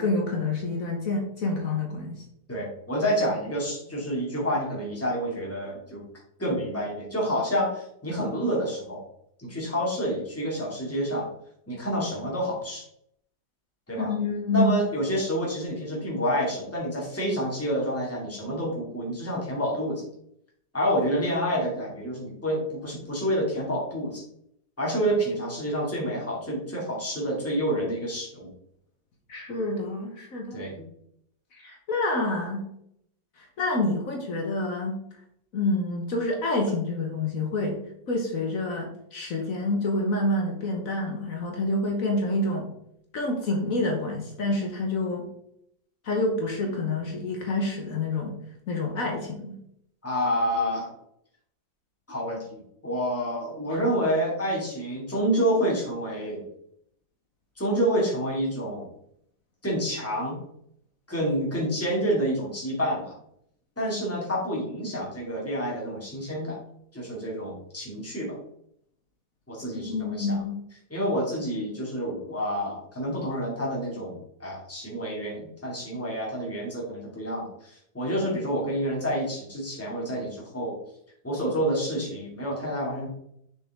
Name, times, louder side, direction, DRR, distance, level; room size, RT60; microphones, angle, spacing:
voice 1, 0.0-2.2 14.0-14.7 29.3-30.6 31.5-32.7 33.4-35.0 35.5-37.8 38.1-42.7 43.1-45.3 46.0-48.4 48.7-49.6 69.9-70.6, left 2 dB, 60° left, 1 dB, 1.4 m, -28 dB
voice 2, 2.5-6.0 6.4-9.0 9.4-11.3 11.7-12.9 13.9-14.1 14.5-20.0 20.7-24.2 24.8-28.5 30.5-30.8 50.0-50.9 52.1-56.4 57.6-58.9 59.6-60.4 61.1-63.1 63.8-66.6 66.9-68.4 69.5-70.4 70.9-80.8 81.2-83.1, equal, 10° left, -4 dB, 2.1 m, -28 dB
6.6 x 5.1 x 3.5 m, 0.73 s
omnidirectional pair, 1.7 m